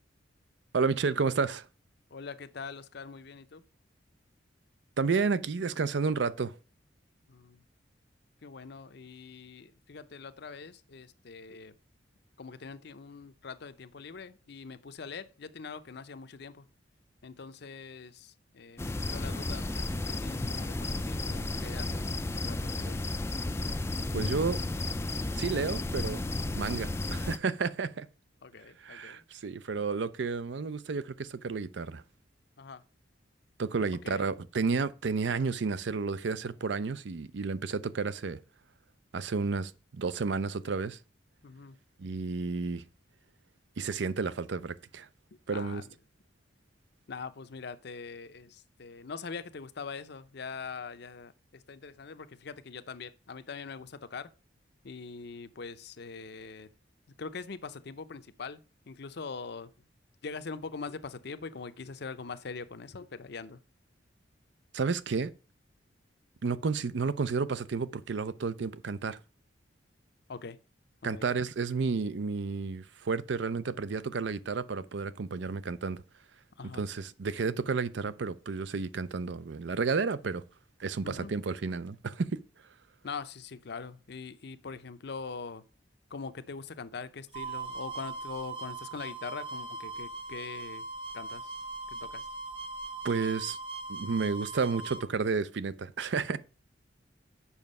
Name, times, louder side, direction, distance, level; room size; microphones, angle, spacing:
voice 1, 0.7-1.7 5.0-6.5 24.1-24.6 25.3-26.2 26.6-28.1 28.8-32.0 33.6-38.4 39.1-41.0 42.0-42.8 43.8-45.1 45.5-45.8 64.7-65.3 66.4-69.2 71.0-76.0 76.7-80.4 80.8-82.4 93.0-93.6 93.9-96.4, right 4 dB, 65° right, 0.5 m, -31 dB
voice 2, 2.1-3.6 7.3-7.6 8.4-11.7 12.4-16.7 17.2-23.1 28.4-29.2 32.6-32.8 34.0-34.3 41.4-41.8 45.5-45.9 47.1-54.3 54.8-56.7 57.2-59.7 60.2-63.6 70.3-70.6 71.0-71.3 76.6-76.8 81.0-81.3 83.0-85.6 86.1-90.9 91.1-91.6 91.9-92.3, left 5 dB, 60° left, 0.6 m, -43 dB
sound 1, 18.8-27.4, left 2 dB, 15° left, 0.4 m, -33 dB
sound 2, 87.3-95.0, right 3 dB, 30° right, 1.1 m, -40 dB
7.2 x 5.8 x 5.3 m
head